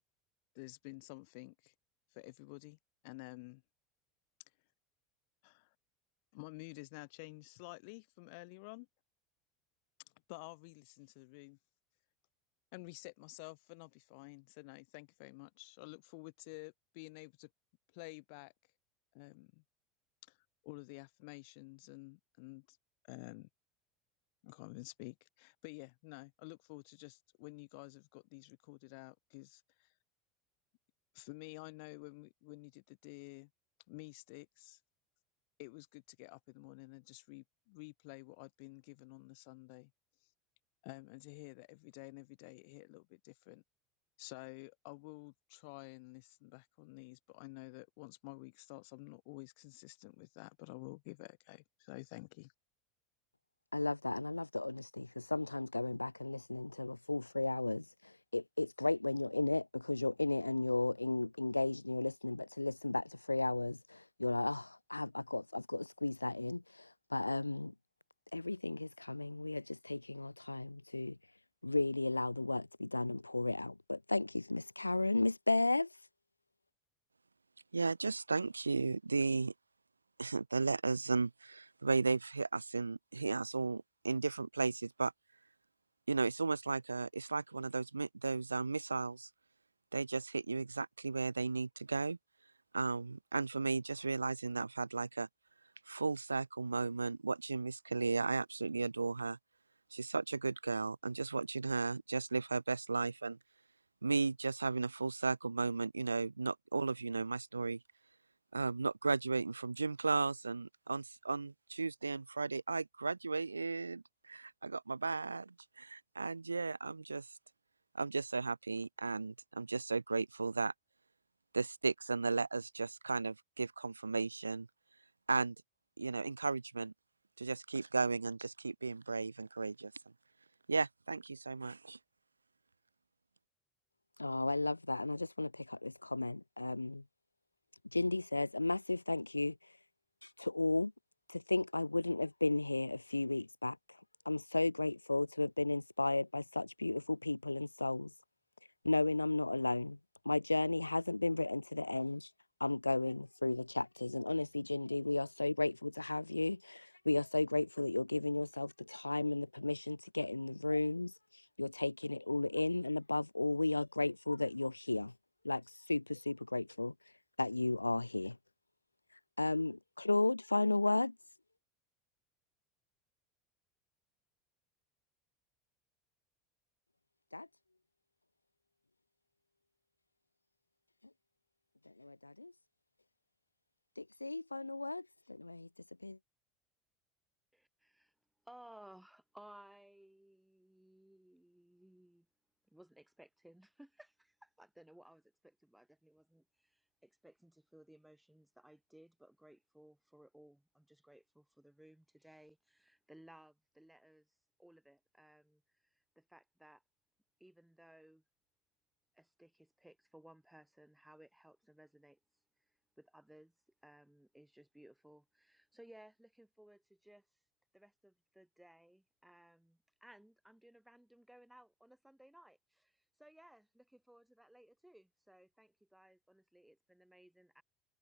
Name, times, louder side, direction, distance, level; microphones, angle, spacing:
voice 1, 0.5-1.7 2.1-2.8 3.0-3.6 5.4-5.7 6.3-8.9 10.3-11.6 12.7-17.5 17.9-18.5 19.1-19.6 20.3-20.4 20.6-22.8 23.1-23.5 24.4-29.9 31.1-33.5 33.9-34.8 35.6-39.9 40.8-43.6 44.2-52.5, left 29 dB, 60° left, 2.3 m, -51 dB
voice 2, 53.7-67.7 68.3-71.2 71.6-76.1 134.2-137.0 137.9-139.8 140.2-140.9 141.3-148.1 148.8-150.0 150.2-152.3 152.6-165.1 165.4-168.4 169.1-171.1 177.3-177.5 181.9-182.5 184.0-185.7 186.0-186.2, left 2 dB, 90° left, 0.4 m, -34 dB
voice 3, 77.7-79.5 80.2-85.1 86.1-89.3 89.9-92.2 92.7-95.3 95.9-99.4 99.9-103.4 104.0-107.8 108.5-117.3 118.0-120.7 121.5-124.7 125.3-125.5 126.0-126.9 127.4-129.9 130.7-132.0, right 4 dB, 85° right, 1.2 m, -35 dB
voice 4, 187.5-188.1 188.4-192.3 192.7-204.3 204.6-205.6 206.2-206.8 207.4-208.2 209.1-212.2 213.0-213.5 213.8-217.2 217.7-227.6, right 1 dB, 5° right, 7.6 m, -61 dB
figure-of-eight pair, 75°, 0 cm